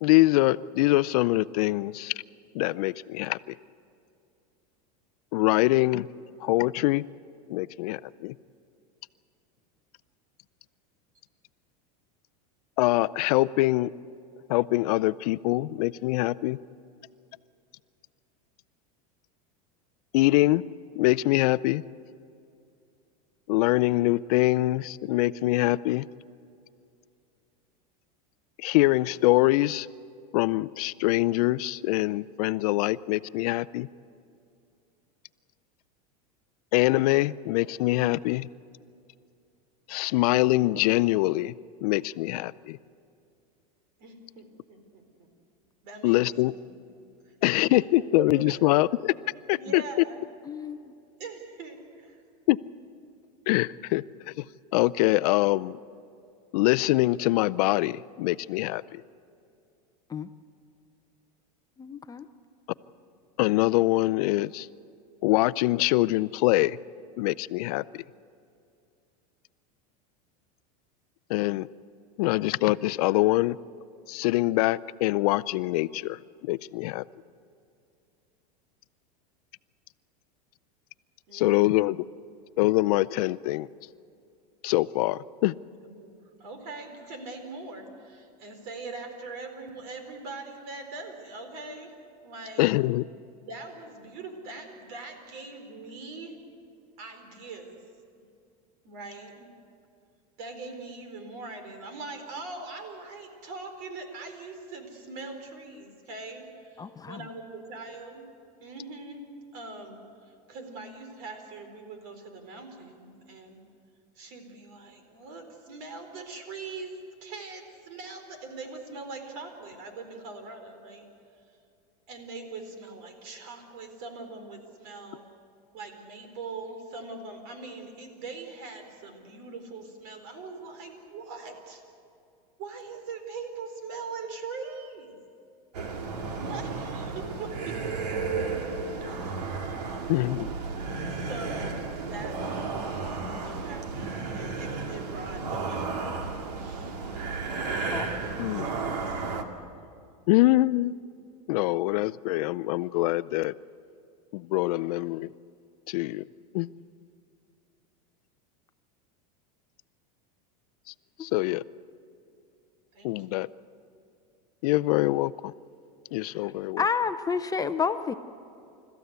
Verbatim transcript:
these are these are some of the things that makes me happy. Writing poetry makes me happy. Uh, helping helping other people makes me happy. Eating makes me happy. Learning new things makes me happy. Hearing stories from strangers and friends alike makes me happy. Anime makes me happy. Smiling genuinely makes me happy. Listen. That made you smile? Okay, um, listening to my body makes me happy. Mm. Okay. Uh, another one is watching children play makes me happy. And I just thought this other one, sitting back and watching nature makes me happy. So those are those are my ten things so far. Okay, you can make more and say it after every everybody that does it. Okay, like that was beautiful. That that gave me ideas, right? That gave me even more ideas. I'm like, oh, I like talking. To, I used to smell trees. Okay, oh, wow. When I was a child. Mm-hmm. Um. Because my youth pastor, we would go to the mountains, and she'd be like, look, smell the trees, kids, smell the... And they would smell like chocolate. I lived in Colorado, right? And they would smell like chocolate. Some of them would smell like maple. Some of them, I mean, it, they had some beautiful smells. I was like, what? Why is there people smelling trees? What? Mm-hmm. So that's mm-hmm. No, well, that's great. I'm I'm glad that brought a memory to you. So yeah, that you're very welcome. You're so very welcome. I appreciate both of you.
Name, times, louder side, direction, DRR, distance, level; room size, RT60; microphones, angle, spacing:
voice 1, 0.0-2.1 2.5-3.6 5.3-6.1 6.4-7.0 7.5-8.3 12.8-13.9 14.5-16.6 20.1-20.6 21.0-21.8 23.5-26.0 28.6-29.9 30.3-33.9 36.7-38.5 39.9-41.5 41.8-42.8 46.0-46.5 47.4-48.9 49.5-49.8 52.5-52.6 53.5-54.5 54.7-55.8 56.5-59.0 63.4-64.7 65.2-66.8 67.2-67.8 71.3-71.7 72.2-73.6 74.1-76.2 76.4-77.0 81.3-82.0 82.6-83.7 84.6-85.6 92.6-93.1 140.1-140.5 148.4-148.7 150.3-150.9 151.5-153.5 154.3-155.3 155.9-156.2 156.5-156.7 161.2-161.6 163.0-163.5 164.6-165.5 166.1-166.8, left 19 dB, 70° left, 16 dB, 0.5 m, -24 dB
voice 2, 44.0-45.3 45.8-46.8 47.2-47.3 48.0-48.8 49.5-50.2 51.2-52.2 81.3-82.0 85.8-91.9 92.2-92.8 93.4-96.3 97.0-97.8 98.8-99.5 100.4-108.3 108.6-109.2 109.5-113.6 114.2-116.9 117.2-121.1 122.1-125.2 125.7-131.8 132.6-135.2 136.4-137.8 138.3-138.7 141.1-146.3 146.6-147.0 148.3-149.4 162.9-163.2, right 3 dB, 60° right, 6 dB, 4.3 m, -42 dB
voice 3, 50.5-50.8 60.1-60.3 61.8-62.2 106.8-107.2 147.9-148.1 166.8-168.1, left 6 dB, 20° left, 9 dB, 0.7 m, -29 dB
sound 1, 135.7-149.4, right 4 dB, 85° right, 2.1 m, -33 dB
30.0 x 14.5 x 8.1 m, 2.5 s
supercardioid pair, 125°, 20 cm